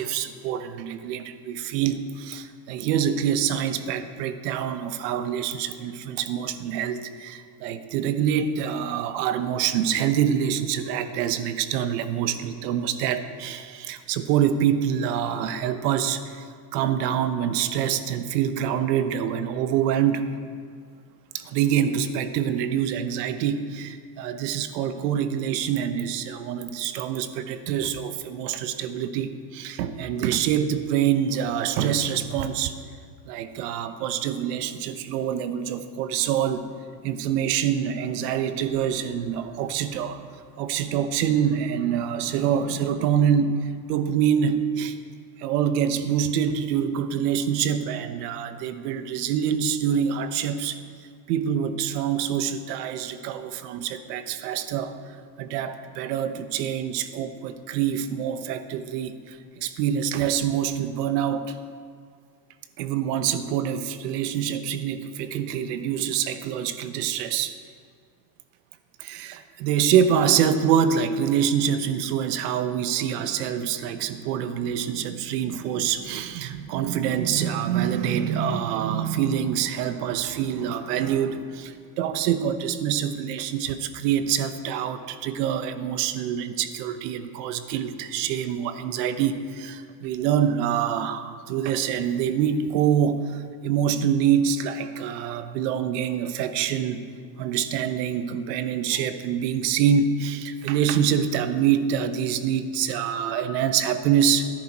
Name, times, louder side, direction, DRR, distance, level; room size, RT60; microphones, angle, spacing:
voice 1, 0.0-16.5 16.7-20.4 21.3-32.7 33.3-36.6 37.0-40.2 40.6-45.0 45.4-50.8 51.3-55.0 55.4-61.6 62.8-67.5 69.0-97.0 97.4-104.5, right 8 dB, 70° right, 10 dB, 1.1 m, -25 dB
18.0 x 10.5 x 4.3 m, 2.1 s
cardioid pair, 170°, 50 cm